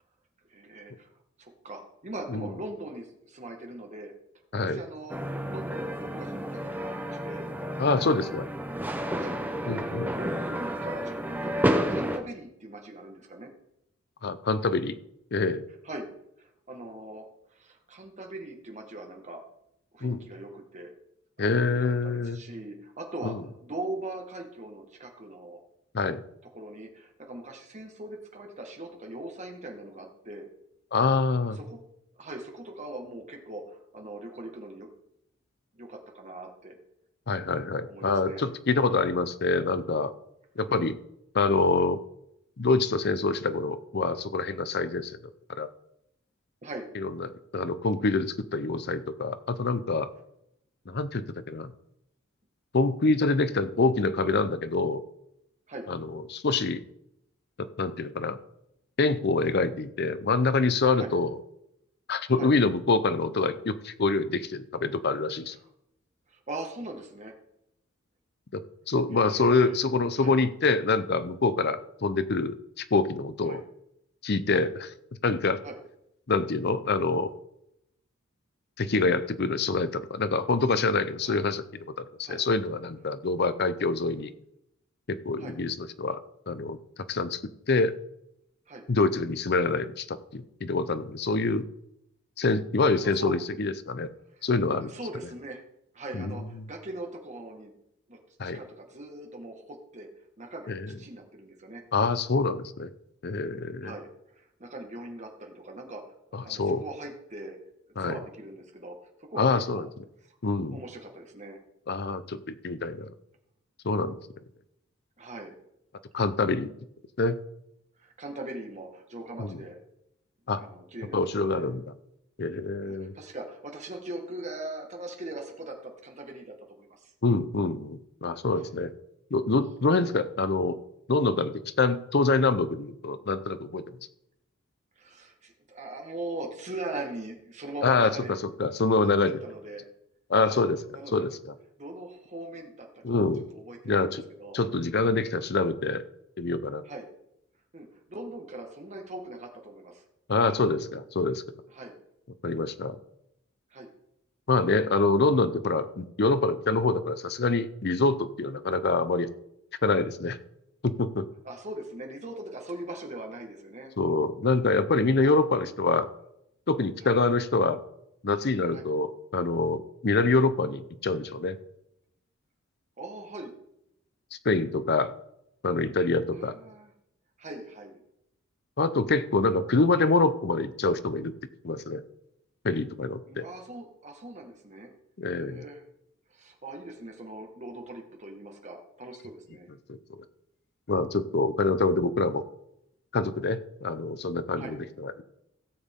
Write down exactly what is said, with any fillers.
えー、そっか。今でもロンドンに住まれてるので、はい、私あのロンドンにああ、そうですか。カンタベリーっていう町があるんですかね。あ、カンタベリー。ええ。はい。あのカンタベリーっていう町はなんか雰囲気が良くて、ええですし、あとはドーバー海峡の近くのところに、なんか昔戦争で使われてた城とか要塞みたいなのがあって、ああ、そこ、はい、そことかはもう結構あの旅行に行くのによ良かったかなって。はいはいはい。ああ、ちょっと聞いたことありますね。なんかやっぱりあのドイツと戦争した頃はそこら辺が最前線だったから、はい、いろんなあのコンクリートで作った要塞とか、あとなんかなんて言ってたっけな、コンクリートでできた大きな壁なんだけど、はい、あの少しな、なんていうのかな、円弧を描いていて、真ん中に座ると、はい、海の向こうからの音がよく聞こえるようにできてる壁とかあるらしいですよ。ああ、そうなんですね。だそまあ、それそこのそこに行って、なんか向こうから飛んでくる飛行機の音を聞いて、はい、なんか、はい、なんていうの、あの、敵がやってくるのに備えたとか、なんか本当か知らないけど、そういう話は聞いたことあるんですね。そういうのがなんかドーバー海峡沿いに結構イギリスの人は、はい、あのたくさん作って、はい、ドイツが見つめられないようにしたって聞いたことあるので、そういういわゆる戦争の遺跡ですかね。そういうのがあるんですかね。そうですね。はい、うん、あの崖のところにの地下とかずーっともう掘って中が基地になってるんですよね。えー、ああ、そうなんですね。えーはい、中に病院があったりとか、なんかあそこ入ってツアーできるんですけど、はい、そこはああ、そうなんですね。うん、面白かったですね。ああ、ちょっと行ってみたいな。そうなんですね。はい。あとカンタベリーですね。カンタベリーも城下町で、うん、あ、やっぱお城があるんだ。えー、確か私の記憶が正しければそこだった、カンタベリーだったと思います。うんうん。あ、そうですね。ど、ど、どの辺ですか、あの、ロンドンから見て北、東西南北に言うと、なんとなく覚えてます。あ、もう、ツアーにそのまま。ああ、そっかそっか、そのまま流れてたので。ああ、そうですか、そうですか。どの方面だったかちょっと覚えてないんですけど。うん、ちょっと時間ができたら調べてみようかな。はい。うん、ロンドンからそんなに遠くなかったと思います。ああ、そうですか、そうですか。はい。わかりました。はい。まあね、あの、ロンドンってほら、ヨーロッパの北の方だから、さすがにリゾートっていうのはなかなかあまり聞かないですね。あ、そうですね。リゾートとかそういう場所ではないですよね。そう。なんかやっぱりみんなヨーロッパの人は、特に北側の人は、夏になると、はい、あの、南ヨーロッパに行っちゃうんでしょうね。ああ、はい。スペインとか、あの、イタリアとか。はいはい。あと結構なんか車でモロッコまで行っちゃう人もいるって聞きますね。フェリーとかに乗って。あ、そう、あ、そうなんですね。ええー。あ、いいですね。そのロードトリップといいますか、楽しそうですね。まあちょっとお金のためで僕らも家族で、あの、そんな感じでできたら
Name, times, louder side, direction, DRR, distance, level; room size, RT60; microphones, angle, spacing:
voice 1, 0.5-1.1 1.4-4.1 4.6-7.5 9.1-9.4 9.7-13.5 15.8-16.1 16.4-19.4 19.9-20.9 21.4-25.6 26.5-30.5 31.5-31.8 32.2-34.9 35.7-36.8 37.9-38.5 40.6-40.9 46.6-46.9 48.0-48.2 55.7-55.9 61.0-61.1 62.4-62.5 66.3-67.3 69.1-69.8 70.2-70.3 73.5-73.6 74.5-74.6 75.6-75.8 81.2-81.4 82.2-82.4 84.1-84.3 85.4-85.6 88.7-88.9 93.0-93.3 94.3-94.5 94.8-95.6 95.9-97.7 98.1-100.1 100.4-101.8 103.8-104.1 104.4-106.1 106.4-107.6 108.0-109.9 110.2-110.4 110.7-111.6 114.0-114.2 115.2-115.5 118.0-119.8 120.6-121.7 122.8-127.1 128.6-128.7 130.0-130.1 135.0-138.3 138.9-139.1 139.4-139.8 140.4-140.7 140.9-141.3 141.8-144.6 146.9-147.1 147.7-150.0 151.7-152.0 153.7-153.9 161.5-163.9 165.2-165.4 167.0-167.1 168.7-168.9 173.0-173.5 176.3-176.9 177.4-178.0 179.5-179.7 183.3-184.9 185.4-185.8 186.3-189.7 194.6-194.8, right 2 dB, 35° right, 2 dB, 1.7 m, -41 dB
sound 1, 5.1-12.2, equal, 10° right, 0.7 m, -31 dB
voice 2, 7.8-8.5 9.7-10.1 14.2-15.0 15.3-15.6 20.0-20.2 21.4-22.4 23.2-23.4 25.9-26.2 30.9-31.6 37.3-40.1 40.6-41.0 41.3-42.0 42.6-45.2 45.6-45.7 46.9-50.1 50.9-51.7 52.7-55.0 55.9-56.8 57.6-58.4 59.0-61.3 62.1-65.6 68.5-73.6 74.2-74.7 75.2-75.6 76.3-77.3 78.8-81.6 82.0-84.3 85.1-86.2 86.5-86.8 87.1-87.4 87.7-87.9 88.9-91.6 92.4-94.1 94.4-94.9 96.1-96.4 98.4-98.6 100.7-100.9 101.9-102.9 103.2-103.9 106.3-106.8 108.0-108.2 109.4-109.9 110.4-110.8 111.9-113.1 113.8-114.2 116.1-116.7 117.2-117.4 119.4-119.6 120.5-120.6 121.1-121.8 122.4-123.1 127.2-128.9 129.3-130.8 131.1-133.8 137.8-139.4 140.3-140.8 141.1-141.5 143.0-143.4 143.9-144.2 144.5-146.0 146.4-146.8 150.3-151.4 152.4-153.0 154.5-159.3 159.8-160.4 160.8-161.3 164.0-166.1 166.7-167.8 168.2-171.6 174.4-175.1 175.6-176.5 178.8-181.3 181.6-182.0 182.6-183.5 185.2-185.6 189.9-190.0 190.9-192.4 193.1-195.2, left 3 dB, 55° left, 13 dB, 0.6 m, -26 dB
16.5 x 7.2 x 3.7 m, 0.79 s
head